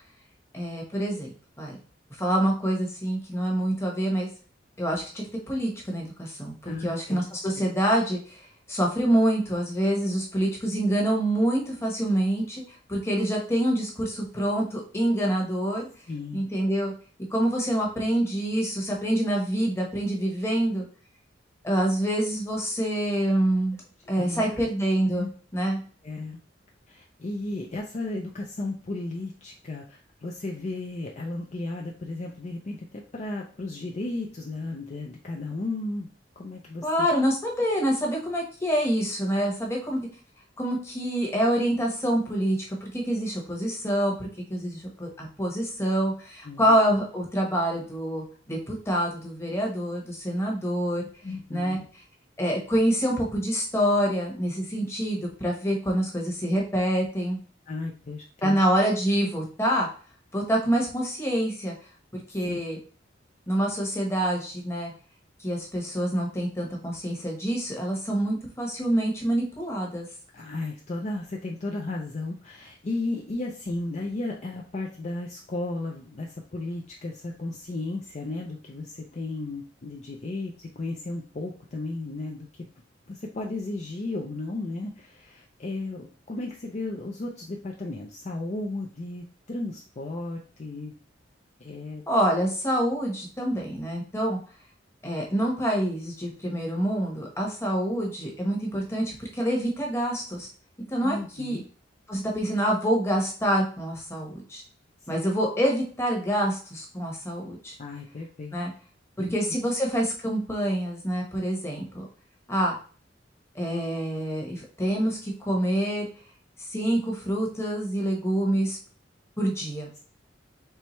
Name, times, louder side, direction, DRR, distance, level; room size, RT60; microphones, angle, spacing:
voice 1, 0.5-1.3 1.6-1.7 2.2-4.3 4.8-15.9 16.3-16.9 17.3-20.9 21.6-23.8 24.1-25.3 25.5-25.8 36.8-40.0 40.6-51.1 51.5-51.8 52.4-57.4 58.4-59.9 60.3-61.7 62.1-62.8 63.5-64.9 65.4-70.1 92.1-94.4 95.0-100.5 100.9-101.6 102.1-104.6 105.1-107.7 108.5-108.7 109.2-112.0 112.5-112.8 113.5-116.1 116.7-118.8 119.4-119.9, right 1 dB, 15° left, -1 dB, 1.1 m, -26 dB
voice 2, 6.7-7.2 7.5-7.7 16.1-16.5 24.2-24.5 25.1-25.3 26.0-26.4 26.9-36.1 36.4-37.1 46.4-46.7 51.2-51.9 57.7-58.6 62.4-62.6 70.3-82.7 83.1-90.9 91.6-92.0 101.0-101.6 107.8-108.6 109.2-109.4, left 2 dB, 40° left, 0 dB, 0.5 m, -34 dB
4.6 x 3.3 x 3.1 m, 0.40 s
head